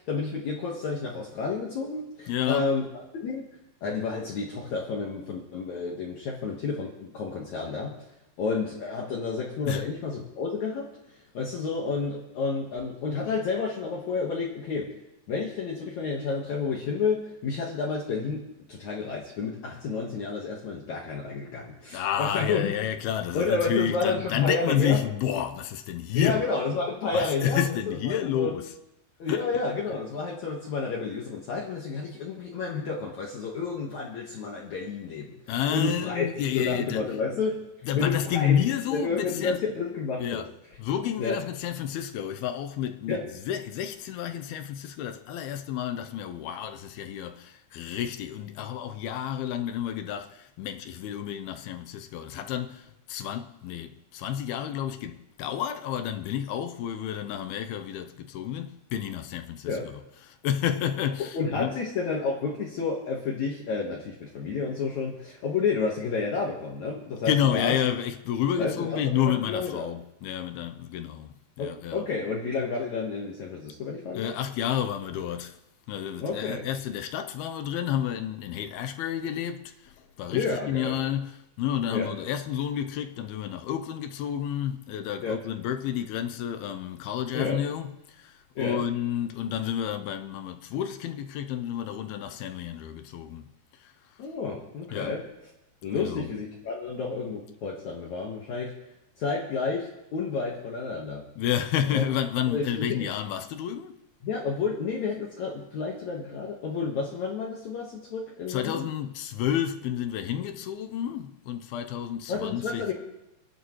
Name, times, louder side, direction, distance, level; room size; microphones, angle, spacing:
voice 1, 0.0-2.9 3.2-3.5 3.8-7.9 8.4-10.9 11.3-14.9 15.3-22.7 23.3-25.0 26.1-28.5 29.2-35.3 35.7-36.3 36.5-37.6 38.0-38.6 38.9-40.4 41.2-41.4 43.1-43.3 59.6-59.9 61.3-67.8 68.6-69.9 71.6-74.4 76.2-76.7 80.3-81.0 81.9-82.1 85.2-85.4 87.3-87.6 88.6-88.8 94.2-95.2 95.8-98.7 99.2-101.3 101.9-102.0 102.5-103.1 104.2-108.9 112.3-112.9, left 4 dB, 55° left, 2.4 m, -30 dB
voice 2, 2.3-2.7 9.7-9.9 21.9-26.4 27.1-28.7 29.3-29.4 35.5-37.0 37.9-39.6 40.2-40.5 40.8-61.8 67.3-72.0 74.1-75.6 75.9-93.5 93.8-93.9 94.9-95.1 95.9-96.3 101.4-103.9 108.5-112.8, left 10 dB, 85° left, 2.6 m, -30 dB
27.0 x 11.0 x 3.1 m
omnidirectional pair, 4.5 m